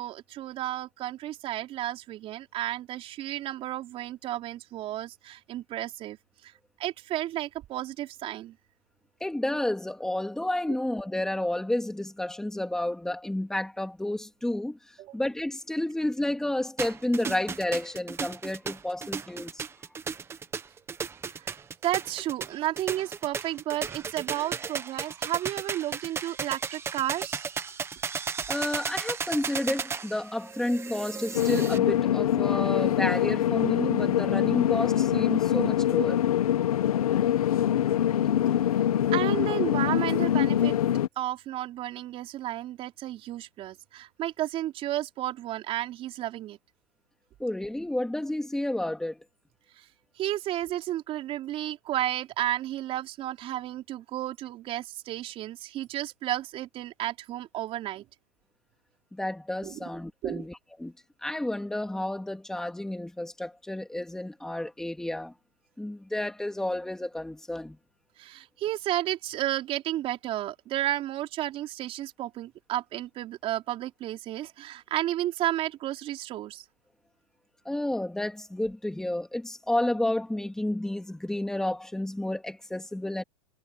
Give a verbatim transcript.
through the countryside last weekend, and the sheer number of wind turbines was impressive. It felt like a positive sign. It does, although I know there are always discussions about the impact of those two, but it still feels like a step in the right direction compared to fossil fuels. That's true. Nothing is perfect, but it's about progress. Have you ever looked into electric cars? Uh, I have considered it. The upfront cost is still a bit of a barrier for me, but the running cost seems so much lower. And the environmental benefit of not burning gasoline, that's a huge plus. My cousin just bought one and he's loving it. Oh, really? What does he say about it? He says it's incredibly quiet and he loves not having to go to gas stations. He just plugs it in at home overnight. That does sound convenient. I wonder how the charging infrastructure is in our area. That is always a concern. He said it's uh, getting better. There are more charging stations popping up in pub- uh, public places and even some at grocery stores. Oh, that's good to hear. It's all about making these greener options more accessible and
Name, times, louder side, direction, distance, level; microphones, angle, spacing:
voice 1, 0.0-6.2 6.4-6.5 6.8-8.6 15.0-15.2 21.3-21.5 21.8-27.4 39.1-40.7 41.2-46.6 49.8-49.9 50.2-58.0 59.6-59.8 60.2-60.5 68.2-76.6, right 13 dB, 30° right, 4.6 m, -32 dB
voice 2, 9.2-14.8 15.1-19.6 28.5-36.2 47.4-49.2 59.1-60.9 61.2-65.3 65.8-67.8 77.6-83.2, left 1 dB, 5° left, 3.1 m, -31 dB
sound 1, 16.8-31.8, right 6 dB, 15° right, 1.4 m, -35 dB
sound 2, 31.3-41.1, left 11 dB, 85° left, 1.7 m, -24 dB
supercardioid pair, 145°, 18 cm